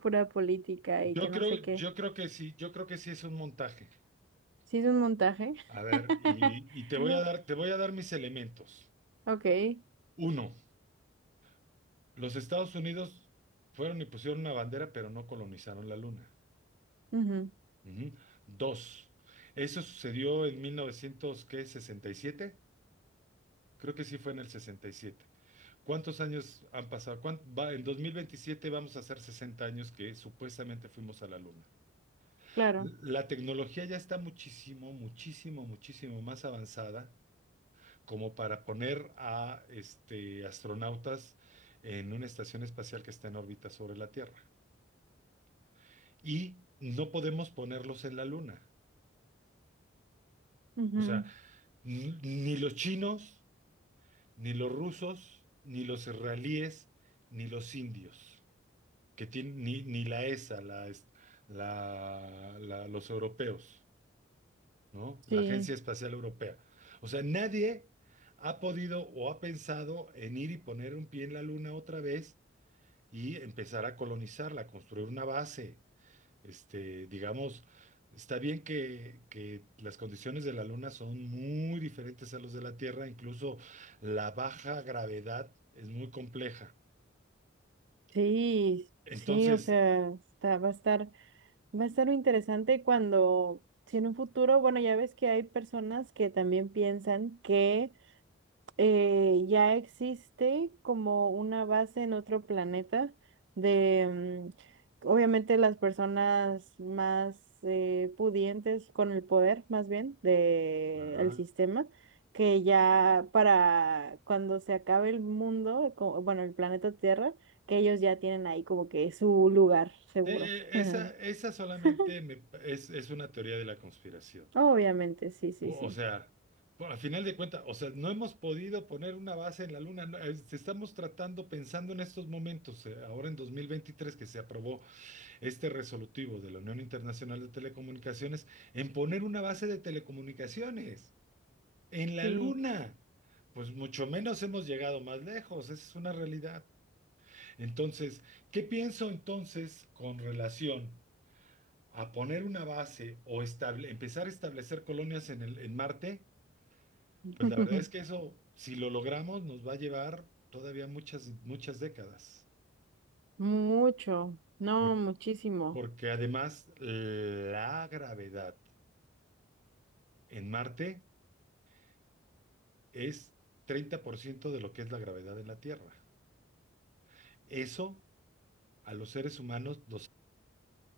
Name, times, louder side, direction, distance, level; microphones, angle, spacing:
voice 1, 0.0-1.4 1.7-1.8 4.7-7.2 9.3-9.8 17.1-17.5 32.6-32.9 50.8-51.2 65.3-65.7 88.1-88.9 89.1-91.3 91.7-93.6 93.9-97.9 98.8-103.1 103.6-104.8 105.0-107.4 107.6-111.9 112.3-117.4 117.7-120.5 120.7-121.1 121.8-122.2 124.5-125.9 142.2-142.5 157.2-157.8 163.4-165.8, right 5 dB, 60° right, 0.5 m, -29 dB
voice 2, 1.1-3.9 5.7-8.9 10.2-10.6 12.2-13.2 13.7-16.3 17.8-22.6 23.8-25.2 25.5-31.6 32.4-37.1 37.8-44.4 45.8-48.6 51.0-53.4 54.4-55.4 55.6-56.8 57.3-58.4 59.2-63.8 64.9-72.3 73.1-75.8 76.0-76.2 76.4-86.7 89.1-89.7 111.0-111.4 120.3-124.5 125.6-126.3 126.8-141.1 141.9-143.0 143.5-146.7 147.2-151.0 151.4-151.5 151.9-156.2 157.4-162.4 164.8-164.9 165.7-168.6 170.3-171.0 172.9-173.3 173.7-176.0 177.1-178.0 178.8-180.1, right 1 dB, 35° right, 3.3 m, -39 dB
head